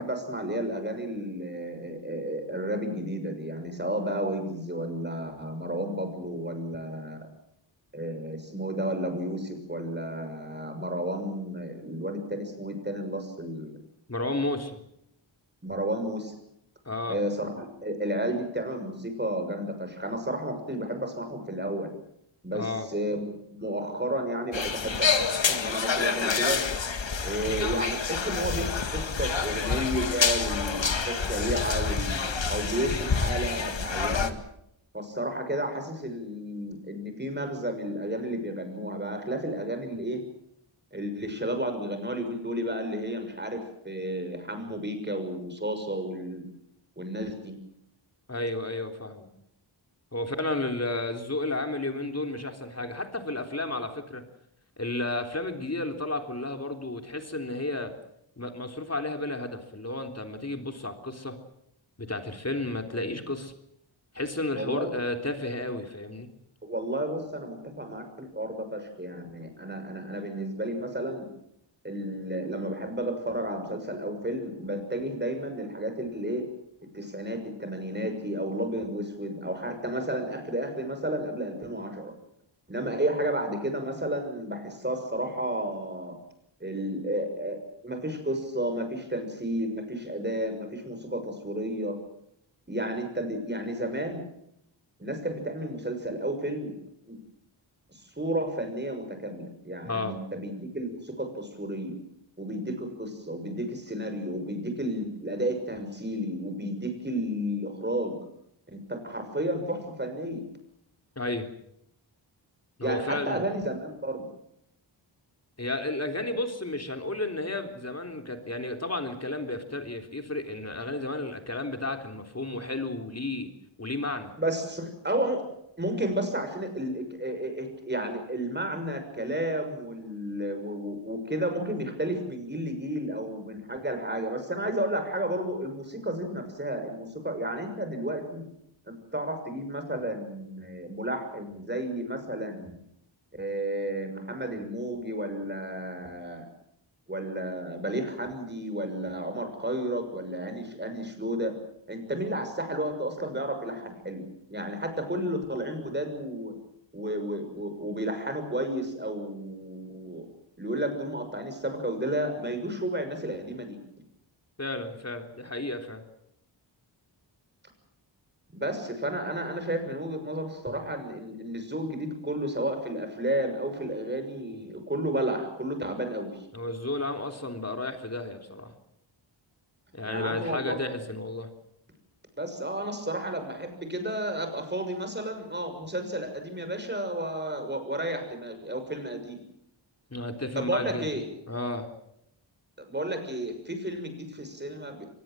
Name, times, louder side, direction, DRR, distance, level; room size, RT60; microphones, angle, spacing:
voice 1, 0.0-7.3 7.9-13.8 15.6-16.3 17.1-21.9 22.4-26.6 27.2-32.2 32.5-34.3 34.9-40.2 40.9-46.5 47.0-47.5 64.5-65.0 66.6-71.3 71.8-76.4 76.9-82.1 82.7-86.2 86.6-92.0 92.7-94.2 95.0-96.8 97.1-97.2 97.9-101.9 102.4-108.1 108.7-110.4 112.8-114.2 124.4-125.5 125.8-138.5 138.9-142.8 143.3-146.4 147.1-151.5 151.9-156.5 156.9-160.3 160.6-163.8 168.5-176.4 180.0-180.8 182.4-189.4 190.5-191.3 192.9-195.1, right 1 dB, 25° right, 6 dB, 6.5 m, -32 dB
voice 2, 14.1-14.8 16.9-17.2 22.5-22.9 48.3-49.3 50.1-54.2 54.8-57.9 58.4-61.4 62.0-63.5 64.1-66.3 99.9-100.2 111.2-111.5 112.8-113.4 115.6-123.5 123.8-124.3 164.6-166.0 176.5-178.7 179.9-181.5 190.1-191.1 191.5-191.9, left 2 dB, 35° left, 5 dB, 3.6 m, -32 dB
sound 1, 24.5-34.3, left 5 dB, 70° left, 1.9 m, -28 dB
24.0 x 20.5 x 7.7 m, 0.75 s
wide cardioid pair, 95°, 45 cm